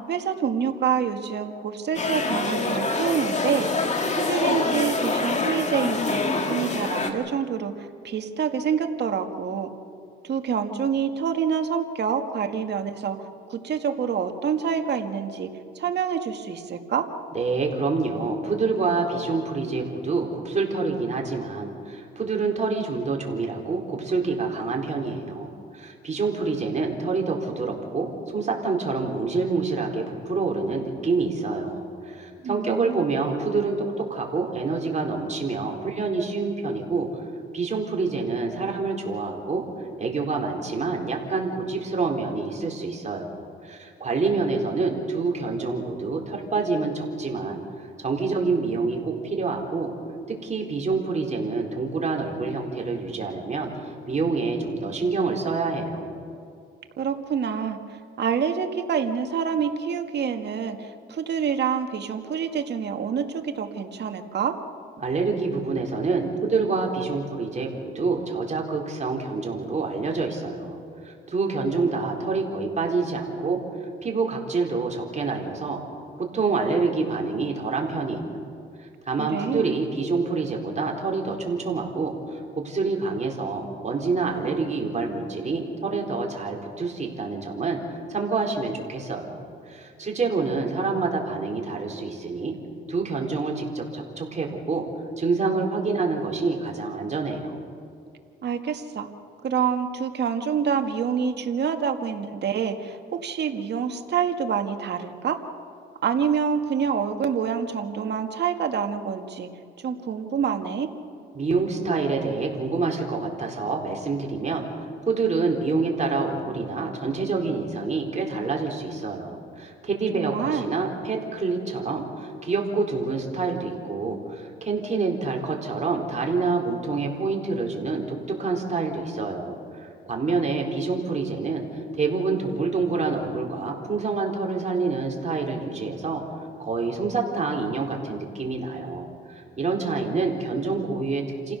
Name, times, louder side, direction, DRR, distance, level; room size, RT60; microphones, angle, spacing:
voice 1, 0.0-3.7 4.1-9.7 10.3-13.2 13.5-15.5 15.8-17.1 32.4-33.0 57.0-57.8 58.2-64.6 79.2-79.7 98.4-99.1 99.4-105.4 106.0-109.5 109.8-110.9 120.1-120.8, right 7 dB, 60° right, 6 dB, 1.9 m, -27 dB
sound 1, 1.9-7.1, left 3 dB, 35° left, 2.4 m, -25 dB
voice 2, 17.3-25.5 25.7-37.1 37.5-39.6 40.0-47.6 48.0-49.9 50.3-56.1 65.0-73.6 74.0-75.8 76.2-78.2 79.1-87.8 88.1-92.5 92.9-94.9 95.2-97.6 111.3-114.6 115.1-131.6 132.0-136.2 136.6-141.5, right 4 dB, 35° right, 0 dB, 4.2 m, -27 dB
28.0 x 16.0 x 6.9 m, 2.4 s
cardioid pair, 90°, 20 cm